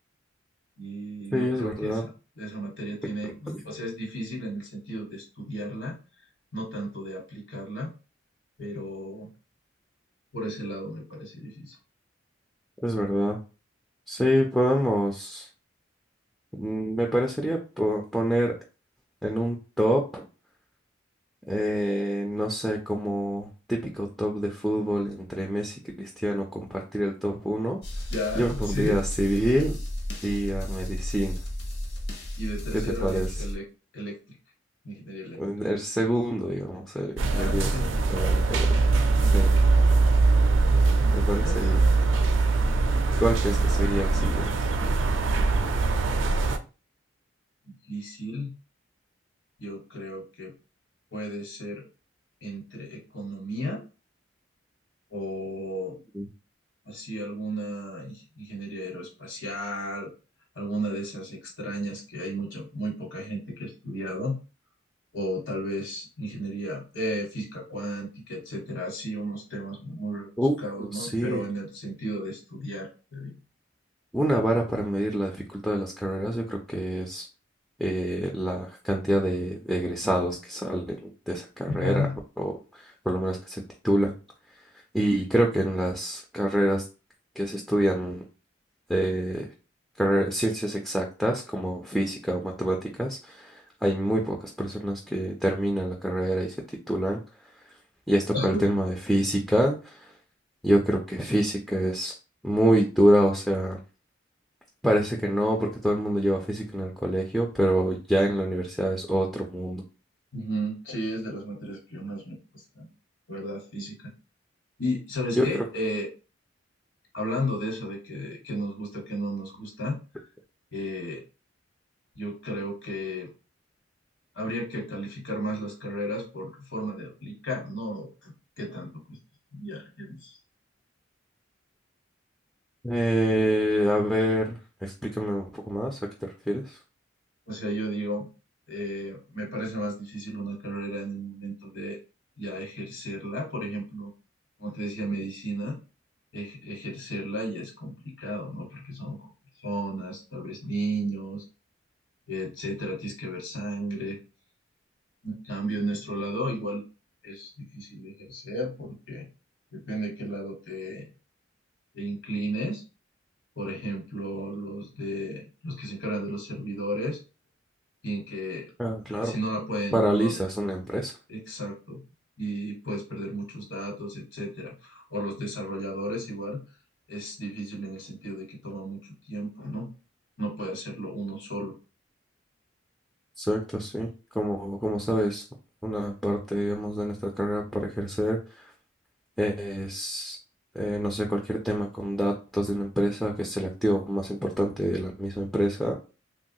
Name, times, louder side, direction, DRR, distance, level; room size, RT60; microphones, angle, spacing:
voice 1, 0.8-2.0 2.4-6.0 6.5-7.9 8.6-9.3 10.3-11.8 28.1-28.9 32.4-33.6 33.9-34.2 34.8-35.4 37.3-38.0 41.3-41.5 47.6-48.5 49.6-50.5 51.1-51.8 52.4-53.8 55.1-56.0 56.8-60.1 60.5-64.4 65.1-70.3 70.6-73.4 81.7-82.1 98.3-98.6 110.3-112.9 113.3-114.1 114.8-116.1 117.1-120.0 120.7-121.2 122.1-123.3 124.3-129.2 129.5-130.3 137.5-138.3 138.7-142.0 142.4-144.1 144.6-145.8 146.3-149.3 149.6-151.4 152.3-154.2 155.2-156.8 157.2-159.3 159.7-161.0 161.9-162.8 163.6-167.2 168.0-168.6 169.0-170.4 171.3-172.0 172.4-176.6 177.1-179.9 180.4-181.7, equal, 75° left, 0 dB, 1.2 m, -34 dB
voice 2, 1.3-2.0 3.2-3.6 12.8-13.4 14.1-15.5 16.5-18.5 19.2-20.2 21.5-27.8 28.4-29.8 30.2-31.4 32.7-33.3 35.4-37.7 38.1-38.7 39.2-39.5 41.1-41.8 43.2-44.7 56.1-56.2 70.4-70.6 70.9-71.4 74.1-77.3 77.8-82.1 82.4-84.1 84.9-86.8 87.4-88.2 88.9-89.5 90.0-96.5 96.9-97.2 97.7-97.8 98.1-100.1 100.6-102.1 102.4-103.8 104.8-109.8 115.4-115.6 132.8-136.0 136.5-136.8 168.8-169.3 169.9-171.1 183.4-184.1 184.3-185.4 185.8-188.6 189.4-190.4 190.7-195.9, equal, ahead, -1 dB, 0.3 m, -26 dB
sound 1, 27.8-33.6, left 1 dB, 60° left, 0.7 m, -33 dB
sound 2, 37.2-46.6, right 3 dB, 75° right, 0.4 m, -22 dB
3.2 x 2.3 x 2.6 m, 0.33 s
head